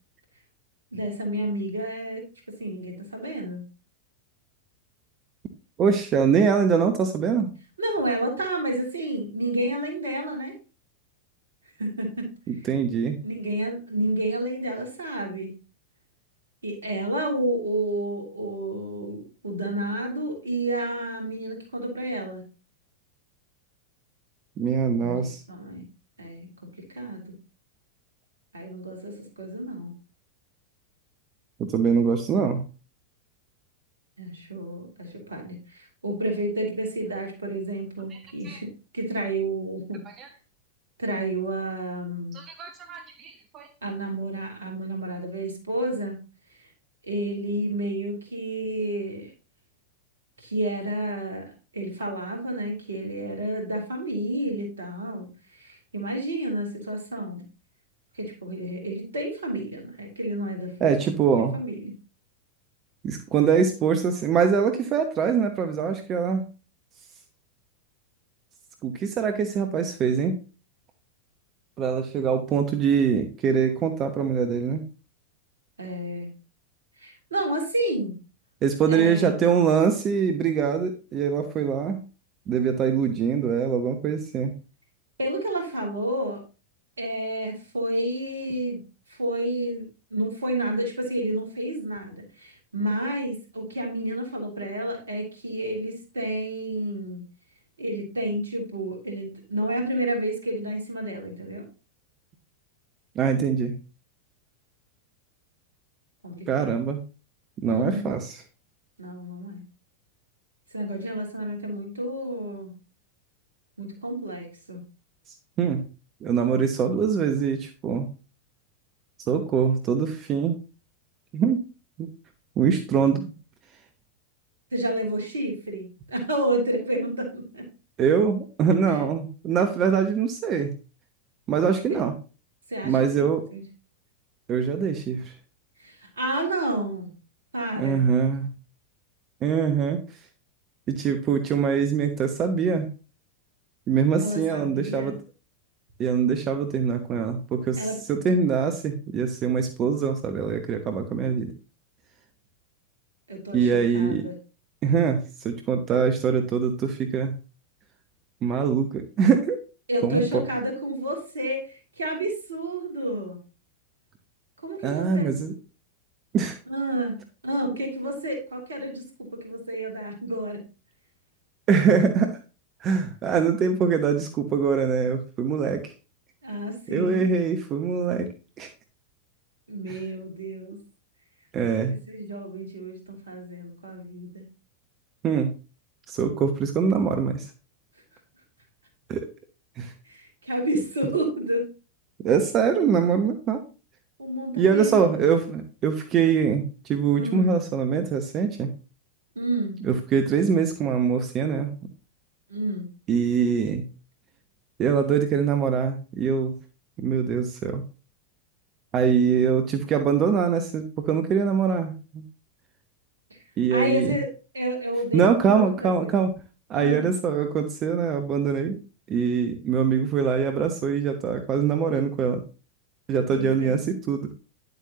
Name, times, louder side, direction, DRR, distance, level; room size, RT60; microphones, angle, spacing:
voice 1, 0.9-2.2 2.6-3.6 7.8-10.6 11.8-12.3 13.2-15.5 16.6-22.4 25.0-25.8 26.2-26.5 26.9-27.3 28.5-29.9 34.2-40.0 41.0-42.4 43.8-46.2 47.0-49.3 50.4-57.4 58.1-60.9 61.5-61.7 75.8-76.3 77.0-78.2 78.9-79.4 85.2-86.4 87.0-88.8 89.1-89.8 90.1-97.2 97.8-101.6 106.2-106.7 107.7-108.1 109.0-109.6 110.7-112.7 113.8-114.8 124.7-127.7 128.8-129.1 131.9-132.0 132.7-133.3 133.5-133.6 135.8-137.1 137.5-138.0 144.2-145.1 147.8-148.0 153.3-154.3 159.9-163.4 164.6-165.3 166.7-167.2 167.4-170.6 176.4-177.3 179.7-180.8 182.1-184.4 190.1-191.7 194.2-195.2 197.1-197.5 199.3-199.8 202.5-202.9 213.7-216.1 216.7-217.1 223.3-223.8, right 1 dB, 70° right, 1 dB, 3.1 m, -30 dB
voice 2, 5.8-7.5 12.5-13.2 24.6-25.4 31.6-32.6 38.4-38.6 40.2-40.3 42.3-43.7 60.8-61.6 63.0-66.4 68.8-70.3 71.8-74.8 78.6-82.0 82.5-84.5 103.1-103.7 106.5-107.0 107.6-108.4 115.6-115.8 116.2-118.1 119.3-120.6 121.3-121.6 122.0-122.1 122.6-123.3 128.0-130.7 131.5-132.1 132.8-133.4 134.5-135.3 137.8-138.5 139.4-140.0 140.9-142.9 143.9-145.2 146.0-151.5 153.5-154.3 154.8-157.3 158.4-159.6 160.0-160.4 164.8-165.5 166.3-166.6 171.7-172.4 172.8-175.9 176.9-178.3 178.6-178.7 179.9-180.0 181.5-181.9 185.2-185.5 186.1-187.5 189.1-189.3 189.8-189.9 192.2-193.6 194.6-198.7 199.8-201.7 203.1-203.8 204.8-206.5 207.0-207.8 208.9-212.2 213.6-214.2 215.1-216.3 216.7-218.8 219.1-222.4 223.1-224.3, right 6 dB, 30° right, 6 dB, 1.0 m, -23 dB
10.5 x 8.0 x 2.9 m, 0.32 s
figure-of-eight pair, 90°, 0 cm